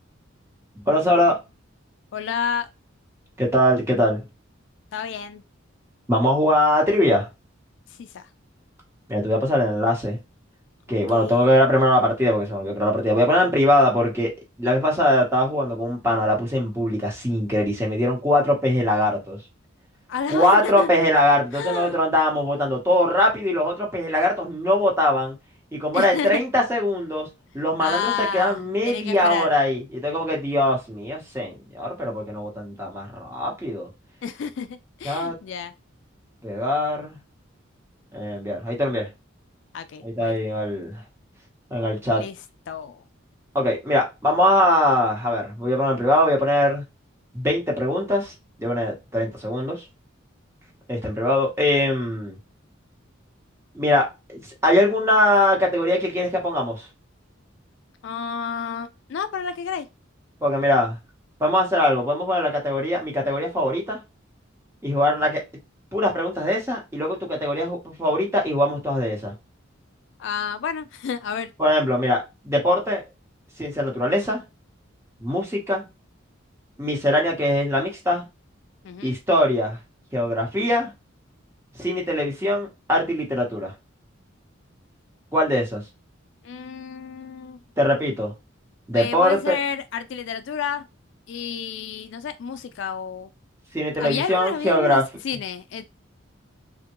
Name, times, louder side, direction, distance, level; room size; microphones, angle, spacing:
voice 1, 0.9-1.4 3.4-4.2 6.1-7.3 9.1-10.2 10.9-14.3 14.6-19.4 20.3-25.3 25.7-27.3 27.5-33.9 35.0-35.4 36.4-37.2 38.1-39.1 40.0-41.0 41.7-42.2 43.5-46.8 47.3-48.3 48.6-49.8 50.9-52.4 53.7-56.9 60.4-61.0 61.4-64.0 64.8-65.4 65.9-69.3 71.6-73.0 73.6-74.4 75.2-75.8 76.8-78.2 79.0-79.8 80.1-80.9 81.8-83.7 85.3-85.8 87.8-88.3 88.9-89.6 93.7-95.0, left 1 dB, 15° right, 0.9 m, -21 dB
voice 2, 2.1-2.7 4.9-5.4 8.0-8.3 10.9-11.5 20.1-20.9 21.5-22.0 25.9-26.4 27.8-29.5 34.2-35.7 39.7-40.3 42.1-42.4 42.7-43.0 58.0-59.9 70.2-71.5 78.8-79.2 86.4-87.6 88.9-90.9 91.3-93.3 94.0-95.9, left 7 dB, 65° left, 0.3 m, -30 dB
3.4 x 2.2 x 2.9 m
head